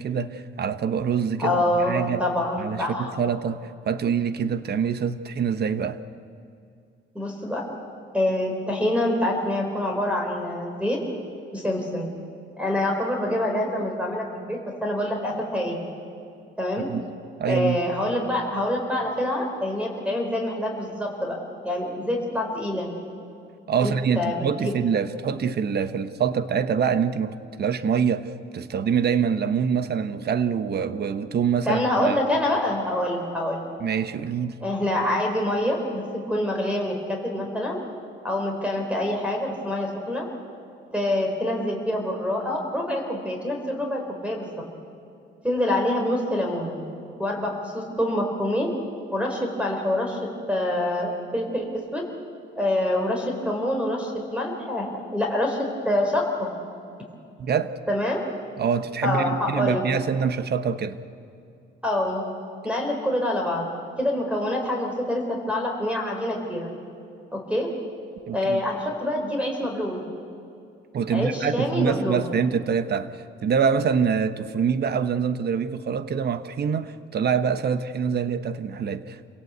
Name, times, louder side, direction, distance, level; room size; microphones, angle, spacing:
voice 1, 0.0-2.2 2.6-6.0 16.9-17.0 17.4-17.8 23.7-32.2 33.8-34.6 57.4-57.7 58.6-61.0 68.3-68.6 70.9-73.1 73.4-79.3, right 6 dB, 55° right, 1.2 m, -25 dB
voice 2, 1.4-3.1 7.1-7.6 8.1-11.0 11.5-12.1 12.6-15.8 16.6-16.9 17.4-21.4 21.6-22.9 23.8-24.8 31.7-33.6 34.6-36.0 36.3-37.8 38.2-40.3 40.9-44.5 45.4-46.8 47.2-48.7 49.1-50.2 50.5-51.7 51.9-52.0 52.6-56.5 57.9-58.2 59.0-59.8 61.8-62.2 62.6-63.7 64.0-66.7 67.3-67.7 68.3-70.0 71.1-72.2, left 1 dB, 5° right, 4.1 m, -26 dB
27.0 x 17.5 x 8.2 m
cardioid pair, 90°, 20 cm